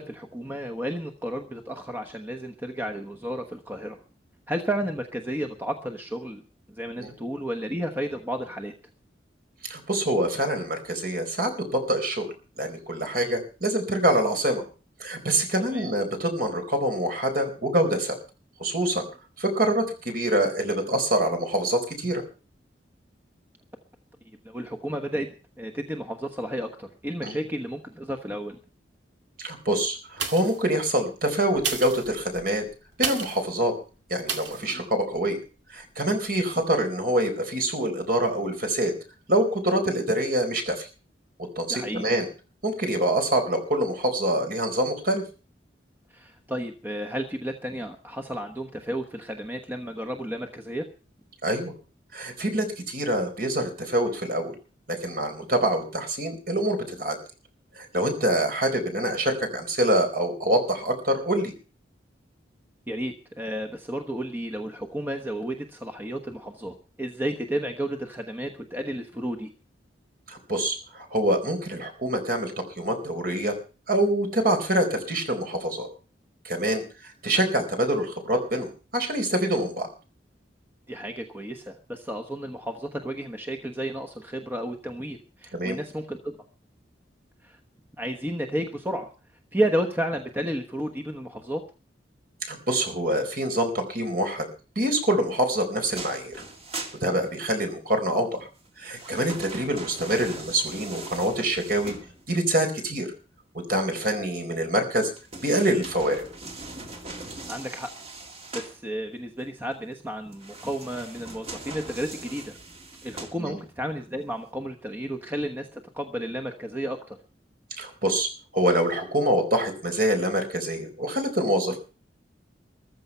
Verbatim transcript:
في الحكومة وقال إن القرار بتتأخر عشان لازم ترجع للوزارة في القاهرة. هل فعلا المركزية بتعطل الشغل زي ما الناس بتقول ولا ليها فايدة في بعض الحالات؟ بص، هو فعلا المركزية ساعات بتبطئ الشغل لأن كل حاجة لازم ترجع للعاصمة، بس تمام. كمان بتضمن رقابة موحدة وجودة ثابتة، خصوصا في القرارات الكبيرة اللي بتأثر على محافظات كتيرة. طيب لو الحكومة بدأت آه، تدي المحافظات صلاحية أكتر، إيه المشاكل اللي ممكن تظهر في الأول؟ بص، هو ممكن يحصل تفاوت في جودة الخدمات بين المحافظات، يعني لو مفيش رقابة قوية. كمان في خطر إن هو يبقى فيه سوء الإدارة أو الفساد لو القدرات الإدارية مش كافية، ده والتنسيق حقيقي. كمان ممكن يبقى أصعب لو كل محافظة ليها نظام مختلف. طيب آه، هل في بلاد تانية حصل عندهم تفاوت في الخدمات لما جربوا اللامركزية؟ أيوة، في بلاد كتيرة بيظهر التفاوت في الأول، لكن مع المتابعة والتحسين الأمور بتتعدل. لو أنت حابب إن أنا أشاركك أمثلة أو أوضح أكتر قول لي. يا ريت. آه، بس برضه قول لي، لو الحكومة زودت صلاحيات المحافظات، إزاي تتابع جودة الخدمات وتقلل الفروق دي؟ بص، هو ممكن الحكومة تعمل تقييمات دورية أو تبعت فرق تفتيش للمحافظات. كمان تشجع تبادل الخبرات بينهم عشان يستفيدوا من بعض. دي حاجة كويسة، بس أظن المحافظات هتواجه مشاكل زي نقص الخبرة أو التمويل، تمام. والناس ممكن تضعف. عايزين نتائج بسرعة. في أدوات فعلا بتقلل الفروق دي بين المحافظات؟ بص، هو في نظام تقييم موحد بيقيس كل محافظة بنفس المعايير، وده بقى بيخلي المقارنة أوضح. كمان التدريب المستمر للمسؤولين وقنوات الشكاوي دي بتساعد كتير، والدعم الفني من المركز بيقلل الفوارق. عندك حق. بس آه، بالنسبة لي ساعات بنسمع عن مقاومة من الموظفين للتغييرات الجديدة. الحكومة مم. ممكن تتعامل إزاي مع مقاومة التغيير وتخلي الناس تتقبل اللامركزية أكتر؟ بص، هو لو الحكومة وضحت مزايا اللامركزية وخلت الموظف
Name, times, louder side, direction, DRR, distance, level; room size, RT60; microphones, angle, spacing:
voice 1, 0.0-4.0 4.5-6.4 6.7-8.7 13.2-13.3 15.7-15.9 24.4-25.3 25.6-28.6 34.7-34.8 41.7-42.1 46.1-50.8 62.9-69.5 80.9-86.4 87.4-87.6 88.0-89.1 89.5-91.6 107.2-107.9 108.5-112.6 113.0-117.2, equal, 10° right, 5 dB, 1.1 m, -32 dB
voice 2, 9.6-12.2 12.6-14.6 15.0-18.1 18.6-19.0 19.4-22.2 27.2-27.3 29.4-32.6 33.0-33.7 34.1-35.4 35.7-38.9 39.3-40.9 41.6-42.3 42.6-45.2 51.4-51.7 52.1-54.5 54.9-57.1 57.8-61.5 70.3-73.6 73.9-75.9 76.4-76.8 77.2-79.9 85.5-85.8 92.5-94.5 94.8-96.4 97.0-98.5 98.8-101.9 102.3-103.1 103.7-105.1 105.4-106.2 113.4-113.6 117.8-121.8, right 1 dB, 55° right, 5 dB, 4.4 m, -25 dB
sound 1, 30.1-30.7 31.5-33.5 34.3-34.6 35.2-35.3, right 6 dB, 80° right, 2.4 m, -32 dB
sound 2, 95.8-97.7 98.6-102.5 105.0-108.8 110.3-113.8 114.3-114.4, right 2 dB, 35° right, 2.3 m, -41 dB
14.5 x 13.5 x 5.6 m, 0.37 s
head